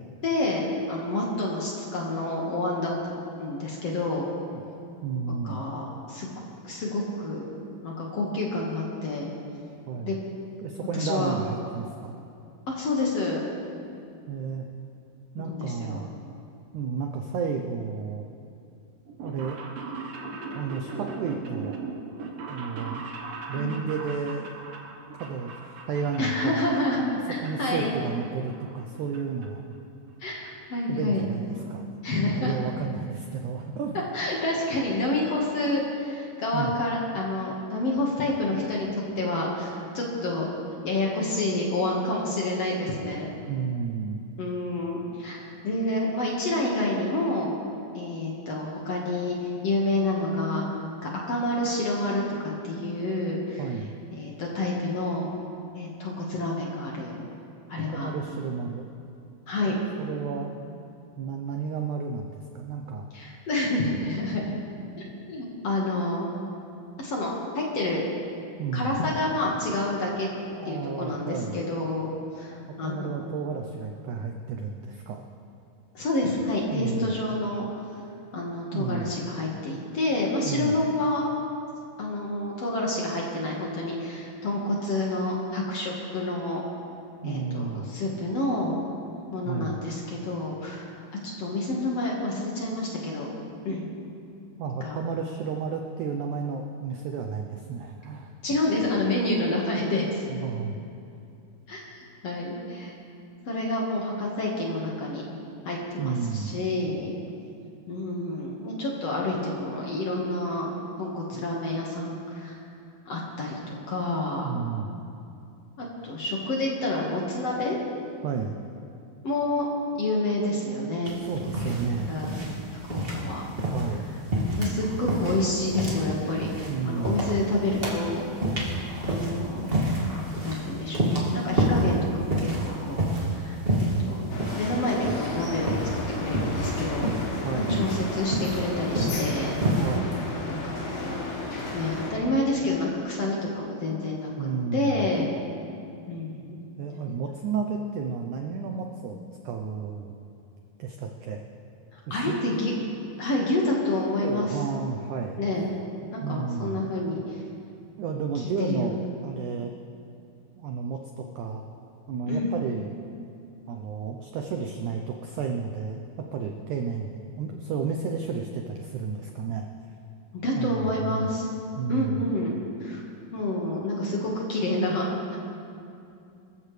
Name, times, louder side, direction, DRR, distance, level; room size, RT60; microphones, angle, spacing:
voice 1, 0.2-2.9 3.4-4.3 5.3-6.3 6.6-7.4 7.8-9.3 10.0-10.2 10.9-11.4 12.7-13.4 15.4-16.0 23.5-23.7 26.2-28.0 30.2-31.3 32.0-32.5 34.1-40.5 40.8-43.3 44.4-47.5 47.9-50.6 51.0-52.2 52.6-53.6 54.1-55.3 55.8-57.2 57.7-58.1 59.5-59.8 63.1-64.5 65.0-66.3 67.0-68.0 68.7-70.3 70.7-72.1 72.4-73.3 75.9-77.7 78.3-81.4 82.0-86.6 87.2-88.8 89.3-90.9 91.2-93.3 93.7-93.8 94.8-95.0 98.4-100.2 101.7-102.9 103.5-105.2 105.7-107.2 107.9-112.6 113.1-114.5 115.8-117.8 119.2-121.7 122.1-122.3 122.8-123.5 124.6-126.5 126.9-128.3 129.1-129.7 130.4-133.0 133.3-135.7 136.2-137.1 137.5-139.6 140.4-141.2 141.7-145.3 146.1-146.6 151.9-152.7 153.2-154.5 155.4-155.7 156.1-157.4 158.6-158.9 162.3-162.5 170.3-171.5 171.9-173.0 173.3-175.4, left 2 dB, 50° left, -3 dB, 2.2 m, -28 dB
voice 2, 5.0-5.6 9.9-10.1 10.6-12.2 14.3-14.7 15.3-16.1 16.7-18.3 19.2-19.6 20.5-21.7 22.5-23.0 23.5-24.5 25.2-26.7 27.4-29.8 30.9-31.9 32.1-34.0 36.5-36.7 43.5-44.2 53.6-53.9 57.9-58.9 59.6-60.8 61.2-63.1 68.6-68.9 70.6-71.6 72.5-75.3 76.7-77.1 78.7-79.1 80.4-80.7 87.2-87.9 89.4-89.8 94.6-98.3 100.3-100.8 106.0-106.7 111.3-111.4 114.4-115.0 118.2-118.6 121.2-122.2 123.7-124.1 126.7-127.1 137.4-137.8 139.8-140.2 144.4-145.1 146.8-149.2 149.4-150.1 150.8-151.4 152.1-152.4 154.2-155.4 156.2-156.8 158.0-159.0 159.2-159.7 160.6-161.6 162.1-162.9 163.7-166.0 166.3-169.7 170.5-171.3 171.8-172.3, right 6 dB, 85° right, 3 dB, 1.7 m, -32 dB
sound 1, 19.1-26.8 27.1-27.8 28.1-29.2 29.4-29.5 30.5-30.6 30.7-30.8 31.1-31.2 31.5-31.8 32.1-32.2 32.4-32.5, right 4 dB, 65° right, 2.8 m, -39 dB
sound 2, 121.0-140.0, right 1 dB, 25° right, 1.3 m, -29 dB
sound 3, 134.3-142.1, left 2 dB, 90° left, 4.6 m, -33 dB
25.0 x 14.0 x 3.3 m, 2.6 s
omnidirectional pair, 4.5 m